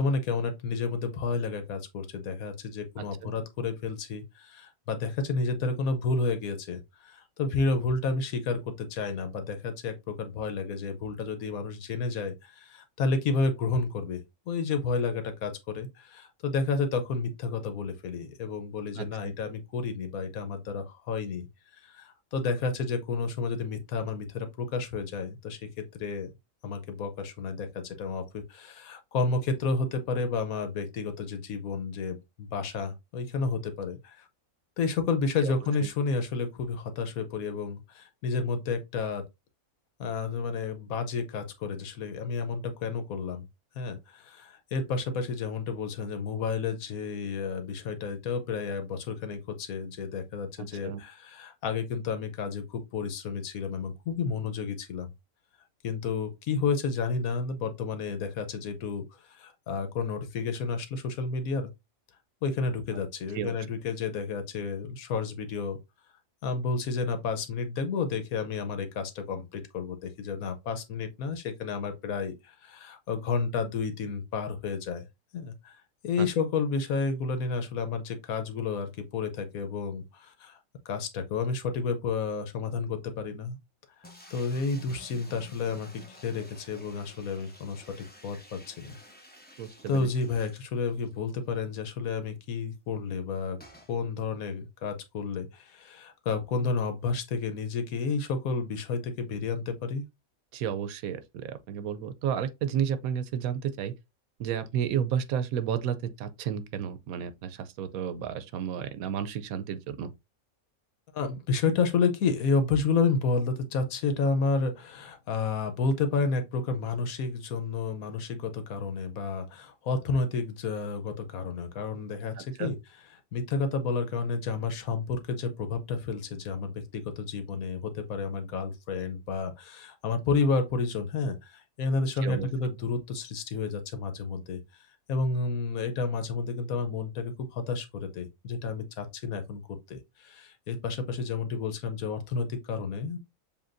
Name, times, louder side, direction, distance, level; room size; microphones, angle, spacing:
voice 1, 0.0-21.5 21.7-26.3 26.6-34.3 34.8-39.2 40.0-43.5 43.8-55.1 55.8-61.7 62.4-65.8 66.4-75.0 75.3-75.8 76.0-80.6 80.8-83.6 84.3-88.0 88.2-89.0 89.9-93.6 93.9-100.0 111.1-122.8 123.3-134.6 135.1-139.6 139.9-143.2, left 4 dB, 80° left, 1.2 m, -31 dB
voice 2, 18.9-19.3 35.4-35.5 50.8-51.0 63.3-63.6 76.2-76.3 89.6-90.1 100.5-103.9 104.4-110.1 122.4-122.7 132.2-132.5, right 8 dB, 80° right, 1.1 m, -32 dB
sound 1, 84.0-91.2 91.5-91.6 91.8-91.9 93.6-94.0, left 1 dB, 10° left, 0.6 m, -52 dB
7.1 x 2.6 x 2.5 m
omnidirectional pair, 1.5 m